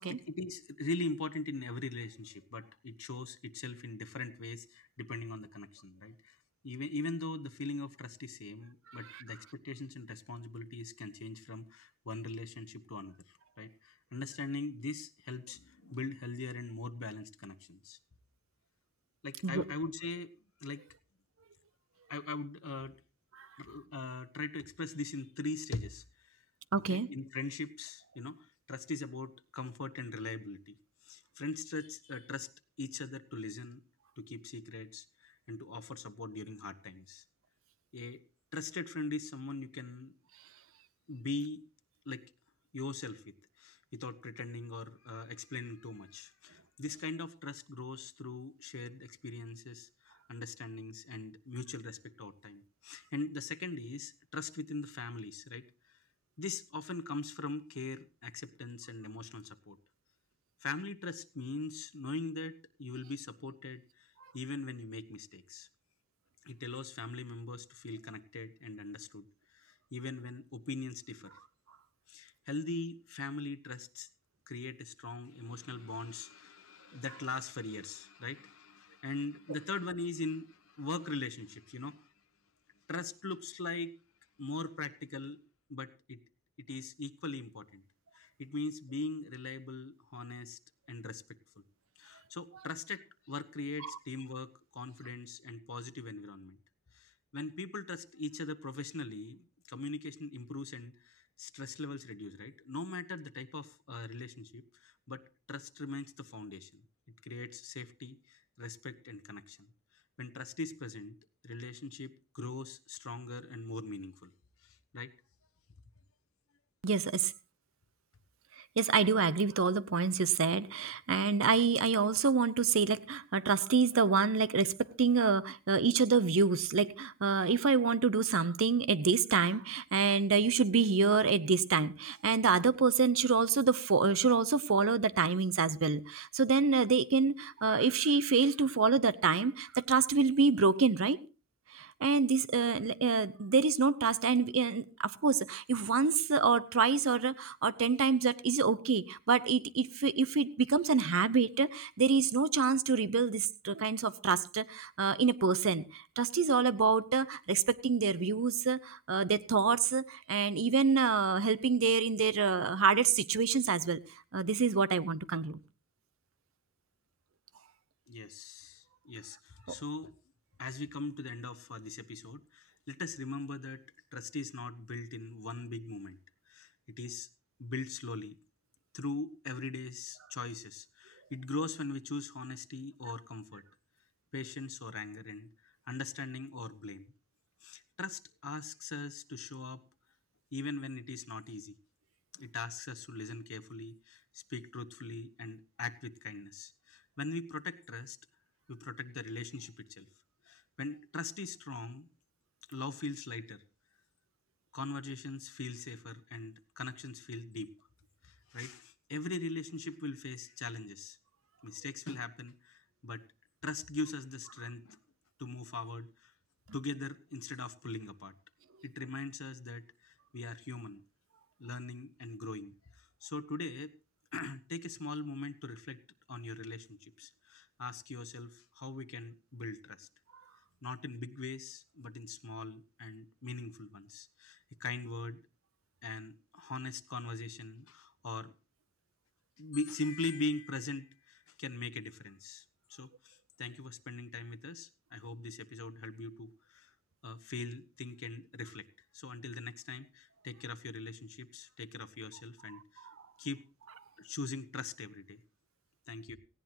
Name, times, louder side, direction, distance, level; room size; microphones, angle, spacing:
voice 1, 0.1-6.4 6.6-18.0 19.2-20.3 20.6-20.8 22.1-23.0 23.6-26.0 26.9-30.8 31.0-32.5 32.8-33.8 34.2-37.2 37.9-38.2 38.5-40.1 41.1-41.6 42.1-42.2 42.7-55.6 56.4-59.8 60.6-64.1 64.3-65.7 66.4-69.3 69.6-71.3 72.1-74.1 74.5-82.1 82.9-83.9 84.4-85.4 85.7-86.2 86.7-87.8 88.2-90.6 90.9-91.2 92.0-96.6 96.9-106.8 107.2-109.7 110.2-111.1 111.4-114.3 114.6-115.1 168.1-170.1 170.6-173.8 174.1-176.2 176.5-177.3 177.6-178.4 178.9-183.6 184.3-187.1 187.6-189.8 190.5-191.8 192.3-198.2 198.7-200.1 200.5-202.1 202.7-203.6 204.7-207.7 208.2-211.2 211.6-213.2 213.6-215.0 215.4-216.3 216.7-218.3 218.8-221.0 221.6-222.7 223.2-223.9 224.3-226.0 226.3-230.1 230.8-235.4 236.0-238.5 239.6-242.6 242.9-246.9 247.2-248.9 249.1-253.1 253.4-253.6 254.2-255.4 256.1-256.4, left 3 dB, 80° left, 1.0 m, -41 dB
voice 2, 26.7-27.1 116.8-117.3 118.8-141.2 141.7-164.0 164.3-165.6, right 5 dB, 70° right, 0.7 m, -27 dB
18.5 x 16.5 x 3.0 m
head